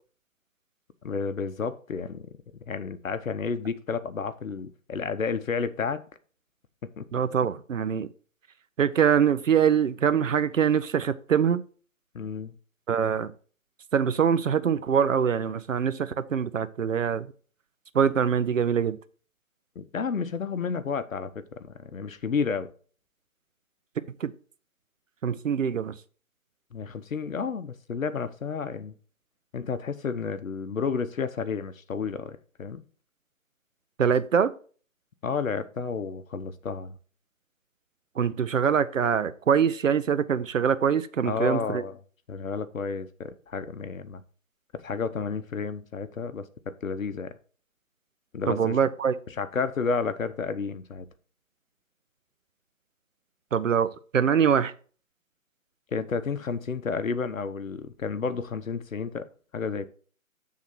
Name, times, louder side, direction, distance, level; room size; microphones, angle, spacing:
voice 1, 1.0-2.3 2.7-6.0 7.0-7.1 12.1-12.5 19.8-22.7 26.7-28.9 29.5-32.8 35.2-37.0 41.2-42.0 42.3-44.2 44.8-46.5 46.8-47.3 48.3-48.8 49.3-51.1 55.9-59.3 59.5-59.9, left 5 dB, 70° left, 0.9 m, -31 dB
voice 2, 7.1-8.1 8.8-11.6 12.9-13.3 13.9-17.3 17.9-19.0 24.2-24.3 25.2-26.0 34.0-34.5 38.2-41.8 48.5-49.1 53.5-54.7, right 7 dB, 65° right, 0.7 m, -24 dB
7.3 x 3.8 x 6.1 m
figure-of-eight pair, 150°, 42 cm